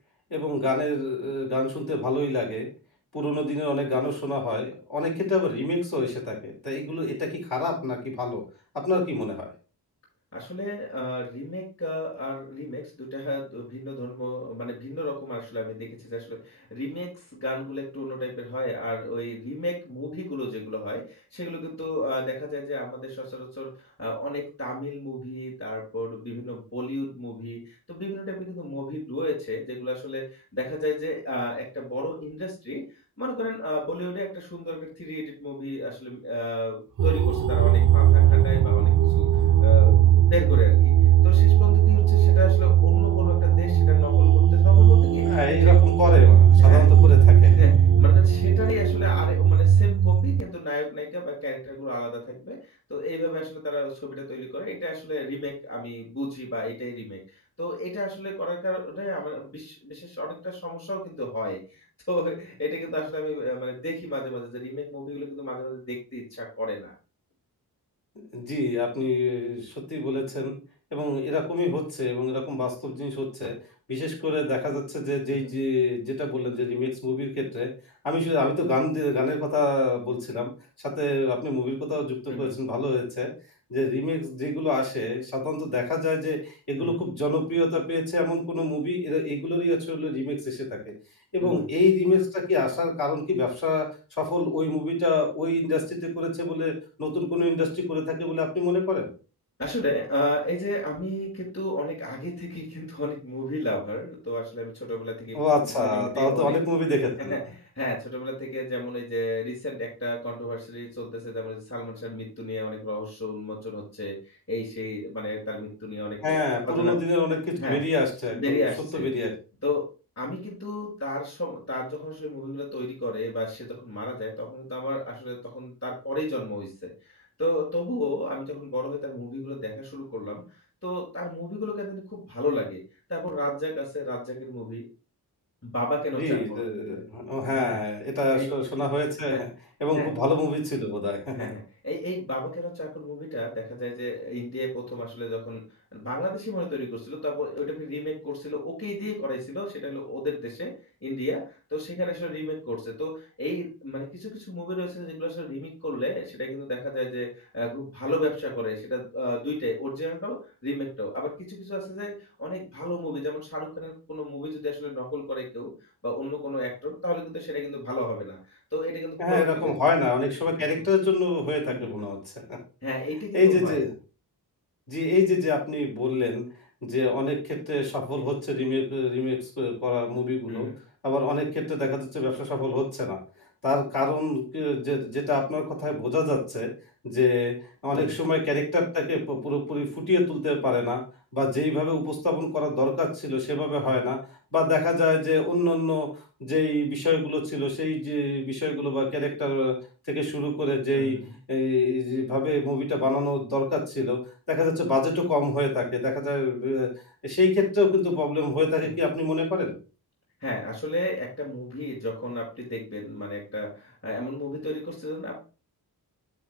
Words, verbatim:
এবং গানের গান শুনতে ভালোই লাগে। পুরোনো দিনের অনেক গানও শোনা হয়। অনেক ক্ষেত্রে আবার রিমিক্সও এসে থাকে। তাই এগুলো এটা কি খারাপ নাকি ভালো? আপনার কি মনে হয়? আসলে আ রিমেক আ আর রিমিক্স দুই টা দু ভিন্ন ধর্ম মানে ভিন্ন রকম আসলে আমি দেখেছি যে আসলে রিমিক্স গানগুলো একটু অন্য টাইপের হয়। আর ওই রিমেক মুভিগুলো যেগুলো হয় সেগুলো কিন্তু আ দেখা যায় যে আমাদের সচরাচর আ অনেক তামিল মুভি, তারপর বিভিন্ন বলিউড মুভি, তো বিভিন্ন টাইপের কিন্তু মুভি রয়েছে যেগুলো আসলে দেখা যায় যে আ একটা বড় ইন্ডাস্ট্রি মনে করেন আ বলিউডে একটা সুন্দর একটা থ্রি ইডিয়ট মুভি আসলে আ তৈরি করছে তারা অনেক মাথা খাটায় বা অনেক কিছু আ বের করে আরকি। তো শেষ পর্যন্ত কি হচ্ছে সেটা আসলে অন্য কোনো একটা দেশ সেটা নকল করতেছে। নকল বলতে কি? হ্যাঁ, যে এইরকম করে হ্যাঁ, সাধারণত করে থাকে। হ্যাঁ, মানে সেটারই আসলে আরে মানে সেম কপি কিন্তু নায়ক-নায়িকা বা ক্যারেক্টার গুলো আলাদা থাকবে। তো এইভাবে আসলে তারা ছবিটা তৈরি করে। এটা আসলে রিমেক আমি বুঝি বা এটাই রিমেক। তো এটা আসলে করার কারণে আমার বিশ বিশেষ অনেকটা সমস্যাও কিন্তু হয়। তো এটা কিন্তু আসলে আমি আ মানে দেখি মাঝে, মাঝে যে রিমেক মুভিগুলো কিন্তু মাঝে, মাঝে দেখতে ইচ্ছা করে না। জি, আপনি সত্যিই বলেছেন এবং এরকমই হচ্ছে এবং এরকম বাস্তব জিনিস হচ্ছে। বিশেষ করে দেখা যাচ্ছে যে, যেই যে যেটা বললেন যে রিমিক্স মুভির ক্ষেত্রে আমি শুধু আমি তো গান দিয়ে গানের কথা বলছিলাম। সাথে আপনি মুভির কথাও যুক্ত হু, হু, করেছেন ভালো হয়েছে। যে রিমিক্স যেগুলো আসে সাধারণত দেখা যায় যে হু, এগুলো হু, খুব জনপ্রিয়তা পেয়েছে এমন কোনো মুভি এরা এগুলোরই আসলে রিমিক্স এসে থাকে। হু, এবং হু। এই রিমিক্সটা কি আসার কারণ কি ব্যবসা সফল ওই মুভিটা ওই ইন্ডাস্ট্রিতে করেছে বলে নতুন কোনো ইন্ডাস্ট্রি করে থাকে বলে আপনি মনে করেন? আসলে আ এই যে আমি কিন্তু অনেক আগে থেকেই কিন্তু অনেক মুভি লাভার। তো আসলে আমি ছোটবেলা থেকেই ও আচ্ছা, মুভি তাহলে তো অনেক অনেক মুভি দেখেছেন। হ্যাঁ, হ্যাঁ, ছোটবেলা থেকে যেমন এই যে রিসেন্ট একটা কন্ট্রোভার্সি চলতেছে যেমন এই যে সালমান শাহর মৃত্যু নিয়ে অনেক রহস্য উন্মোচন হচ্ছে। এই সেই মানে তার মৃত্যু নিয়ে অনেক হ্যাঁ, ঘটনা পুরোনো দিনের অনেক কিছু হ্যাঁ, বেরিয়ে আসছে। একদম বেরিয়ে সত্য আসছে। বেরিয়ে আসছে। তো আমি কিন্তু তার স তার যখন আসলে মুভিগুলো তৈরি করে বা সে যখন মারা যায় তখন কিন্তু আমার আসলে তখন তার পরেই জন্ম হইছে। তো তবুও আমি যখন বড় হয়ে তার মুভিগুলো দেখা শুরু করলাম, তো তার মুভিগুলো কেন জানি খুব ভালো লাগে। তারপর রাজ্জাক আছে, রাজ্জাকের মুভি, 'বাবা কেন জি, চাকর' দে ও হ্যাঁ, হ্যাঁ, এটা এই শো শোনা হয়েছে হ্যাঁ, এবং হ্যাঁ। খুব ভালো মুভি ছিল বোধহয়। হ্যাঁ, হ্যাঁ। এই, এই 'বাবা কেন চাকর' মুভিটা দেখা যায় যে ইন্ডিয়ায় প্রথম আসলে যখন বাংলাদেশী মনে হয় তৈরি করছিল। তারপর ওইটাকে রিমেক করছিল। ওকেই দিয়ে করাইছিল। সেটা হলো ওদের দেশে, ইন্ডিয়া। তো সেখানে আসলে রিমেক করছে। তো এই মানে কিছু, কিছু মুভি রয়েছে যেগুলো আসলে রিমেক করলে সেটা কিন্তু দেখা যায় যে আ খুব ভালো ব্যবসা করে। সেটা আ দুই টাই অরিজিনালটাও, রিমেকটাও। আবার কিছু, কিছু আছে যে অনেক ভালো মুভি যেমন শাহরুখ খানের কোন মুভি যদি আসলে নকল করে কেউ বা অন্য কোন অ্যাক্টর তাহলে কিন্তু সেটা কিন্তু ভালো হবে না। তো এটা কিন্তু হ্যাঁ, পুরোপুরি এরকম হয় না। অনেক সময় ক্যারেক্টারের জন্য হয়ে থাকে মনে হচ্ছে। হ্যাঁ, এইটা এই কিন্তু যে, যে হয়। জি, এই যে, যে আপনি বললেন যে অনেক ক্ষেত্রে সফল হচ্ছে রিমেক রিমিক্স ক করা হুম, মুভিগুলো। হুম। আবার অনেক ক্ষেত্রে দেখা যাচ্ছে ব্যবসা সফল হচ্ছে না। তার কারণ কে যে যেটা আপনার কথায় বোঝা যাচ্ছে যে অনেক হুম, সময় ক্যারেক্টারটাকে প পুরোপুরি ফুটিয়ে তুলতে পারে না বা যেইভাবে উপস্থাপন করার দরকার ছিল সেভাবে হয় না। বা দেখা যায় যে অন্যান্য যেই বিষয়গুলো ছিল সেই যে বিষয়গুলো বা ক্যারেক্টার থেকে শুরু করে যেই হুম, এই যেভাবে মুভিটা বানানোর দরকার ছিল দেখা যাচ্ছে বাজেটও কম হয়ে থাকে। দেখা যায় এ সেই ক্ষেত্রেও কিন্তু প্রবলেম হয়ে থাকে হুম। কি আপনি মনে করেন? হ্যাঁ, আসলে একটা মুভি যখন আপনি দেখবেন মানে একটা আ এমন মুভি তৈরি করছে না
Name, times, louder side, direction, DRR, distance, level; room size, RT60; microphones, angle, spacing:
voice 1, 0.3-2.7 3.1-8.4 8.8-9.5 45.3-47.5 68.3-70.6 70.9-73.5 73.9-77.7 78.0-80.5 80.8-83.3 83.7-90.9 91.3-93.9 94.2-99.1 105.3-107.3 116.2-118.6 118.9-119.3 136.2-139.5 139.8-141.3 169.2-172.2 172.5-172.6 173.3-173.9 174.9-176.4 176.8-180.7 181.0-183.2 183.6-186.7 187.0-187.5 187.8-191.0 191.3-194.2 194.5-196.1 196.4-199.7 200.1-201.2 201.5-204.2 204.5-206.9 207.2-209.7, left 2 dB, 75° left, -4 dB, 4.9 m, -26 dB
voice 2, 10.3-32.8 33.2-39.3 39.6-40.9 41.2-45.2 45.6-45.7 46.6-46.9 47.4-66.9 75.3-75.5 82.3-82.5 86.8-87.0 91.4-91.6 99.6-105.4 105.6-106.6 107.3-116.9 117.6-117.8 118.3-119.1 119.6-119.9 120.2-132.8 133.1-134.8 135.6-136.7 137.5-137.8 138.3-138.5 139.3-139.4 139.9-140.1 141.3-145.6 145.9-150.7 151.0-169.7 171.7-172.0 172.8-173.8 180.5-180.8 187.9-188.2 193.8-194.0 200.9-201.3 210.4-215.4, left 1 dB, 40° left, -6 dB, 5.1 m, -32 dB
sound 1, 37.0-50.4, right 10 dB, 55° right, 0.4 m, -17 dB
11.5 x 5.2 x 3.2 m, 0.33 s
wide cardioid pair, 85°, 40 cm